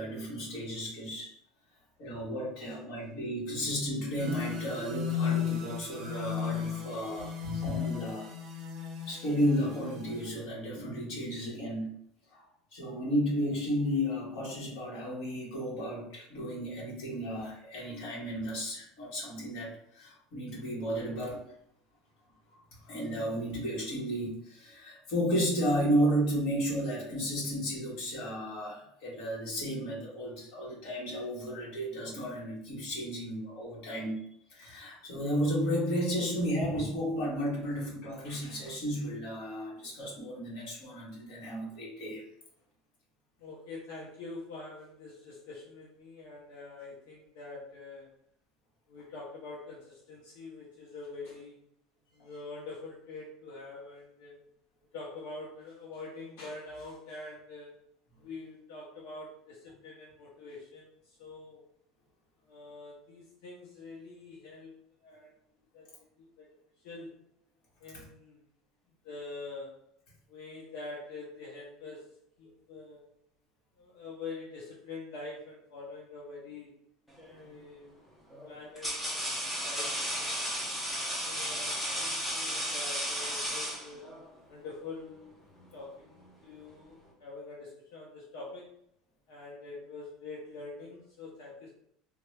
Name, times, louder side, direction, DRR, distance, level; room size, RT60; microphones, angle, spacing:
voice 1, 0.0-1.3 2.0-8.3 9.1-11.9 12.3-12.4 12.7-21.4 22.8-34.2 34.5-42.2, equal, 50° left, -4 dB, 1.3 m, -33 dB
sound 1, 4.2-10.3, left 7 dB, 35° right, 0.7 m, -35 dB
voice 2, 43.4-48.1 48.9-51.6 52.1-54.4 54.9-57.7 58.2-61.6 62.5-65.3 65.7-66.5 66.8-67.2 67.8-68.4 69.0-69.8 70.3-72.1 72.4-73.0 73.8-76.7 77.4-78.0 78.4-79.2 79.6-80.5 81.2-84.1 84.5-85.5 85.7-88.7 89.3-91.7, left 3 dB, 75° left, -4 dB, 0.7 m, -45 dB
sound 2, 77.2-77.5 78.3-84.3, equal, 5° left, 0.6 m, -34 dB
3.4 x 2.2 x 3.2 m, 0.70 s
cardioid pair, 175°, 0 cm